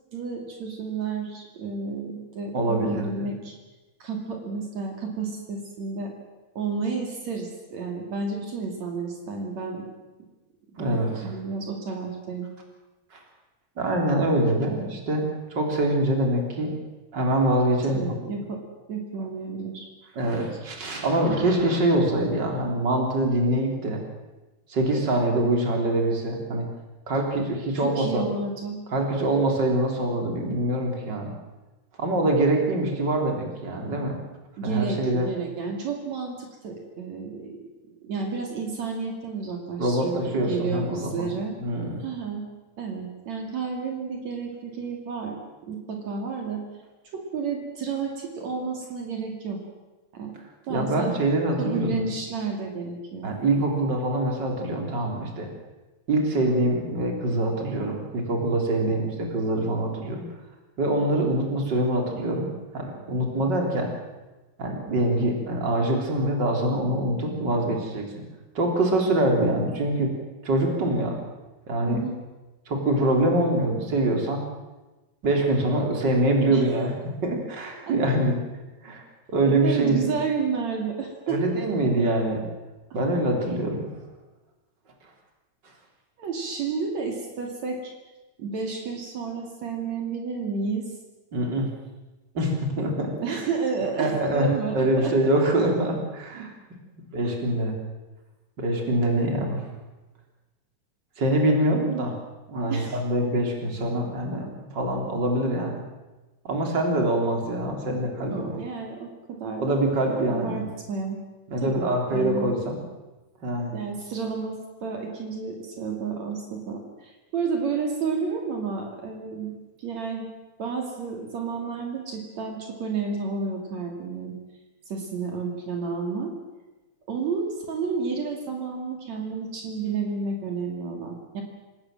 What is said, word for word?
Hızlı çözümler, eee, de Olabilir. bulunabilmek kapa mesela kapasitesinde olmayı isteriz. Yani bence bütün insanlar ister. Yani ben Evet. biraz o taraftayım. Aynen öyle de işte çok sevince demek ki hemen Tabii vazgeçemiyor. yapa yapılamayabilir. Evet. Ama keşke şey olsaydı ya hani mantığı dinleyip de sekiz saniyede bu işi halledebilse. Hani kalp hiç, hiç Çok iyi olmasa olurdu. kalp hiç olmasaydı nasıl olurdu bi- bilmiyorum ki yani. Ama o da gerekliymiş ki var demek ki yani değil mi? Yani her Gerek, şeyde gerek. Yani çok mantıklı. Eee, yani biraz insaniyetten uzaklaştırıyor gibi robotlaşıyorsun ha, geliyor o zaman. bizleri. Hmm. Hı hı. Evet. Yani kalbin bir gerekliliği var. Mutlaka var da çok böyle dramatik olmasına gerek yok. Yani Ya ben bazı şeyleri hatırlıyorum. kabullenişler de gerekiyor. Yani ilkokulda falan mesela hatırlıyorum, tamam mı işte. İlk sevdiğim e, kızı hatırlıyorum. İlkokulda sevdiğim işte kızları falan hatırlıyorum. Ve onları unutma süremi hatırlıyorum. Yani unutma derken yani diyelim ki yani aşıksın ve daha sonra onu unutup vazgeçeceksin. Çok kısa sürerdi yani. Çünkü çocuktum ya. Hı Yani hı. çok bir problem olmuyordu. Seviyorsan beş gün sonra sevmeyebiliyordun yani. Yani öyle bir Evet, şeydi. güzel günlerdi. Öyle değil miydi yani? Ben öyle hatırlıyorum. Ya şimdi de istesek beş gün sonra sevmeyebilir miyiz? Mm-mm. Değil mi? Öyle bir şey yok. Beş günde. Beş günde ne ya? Seni bilmiyorum da. Yani ben de beş gün sonra yani falan olabilir yani. Ama sende de olmaz ya. Senin de kalbin O, var. yani o kadar O da da bir kalp yani. abartmayalım. Ne kadar Tabii arkaya da yani koysan. Yani. yani sıralaması da ikinci sırada olsa da. Bu arada böyle söylüyorum ama e, yani bazı zamanlarda cidden çok önemli oluyor kalbinin sesini ön plana almak. Onun sanırım yeri ve zamanını kendin için bilebilmek önemli olan.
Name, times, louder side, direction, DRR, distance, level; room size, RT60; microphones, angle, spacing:
voice 1, 0.1-3.6 4.0-6.1 6.6-9.9 10.8-12.5 17.9-18.6 18.9-19.9 27.8-28.8 34.6-37.6 38.0-40.2 40.5-41.6 42.0-42.5 42.8-46.6 47.1-49.6 50.1-50.3 50.7-51.1 51.6-53.3 71.9-72.1 76.5-76.6 77.8-78.0 79.6-81.4 86.2-87.9 88.4-90.9 93.2-95.1 97.2-97.4 102.7-103.0 108.3-109.7 110.1-111.2 111.6-112.6 113.7-119.5 119.8-120.3 120.6-124.4 124.9-126.4 127.1-131.4, right 5 dB, 70° right, 2 dB, 3.7 m, -31 dB
voice 2, 2.5-3.3 10.8-11.3 13.1-13.2 13.8-15.2 15.5-16.7 17.1-18.2 20.2-24.0 24.7-26.7 27.1-28.2 28.9-31.3 32.0-34.2 34.6-35.3 39.8-41.3 41.6-42.0 50.7-52.0 53.2-55.5 56.1-60.2 60.8-63.9 64.6-68.1 68.5-70.1 70.4-71.2 71.7-72.0 72.7-74.4 75.2-76.9 77.2-78.4 78.8-79.0 79.3-80.0 81.3-82.4 82.9-84.0 91.3-91.7 92.3-93.4 94.0-96.5 97.1-97.7 98.6-99.6 101.2-102.1 102.5-105.8 106.4-108.6 109.6-110.6 111.5-112.8 113.4-113.8, right 1 dB, 35° right, 2 dB, 4.2 m, -24 dB
27.0 x 17.5 x 7.7 m, 1.1 s
omnidirectional pair, 3.3 m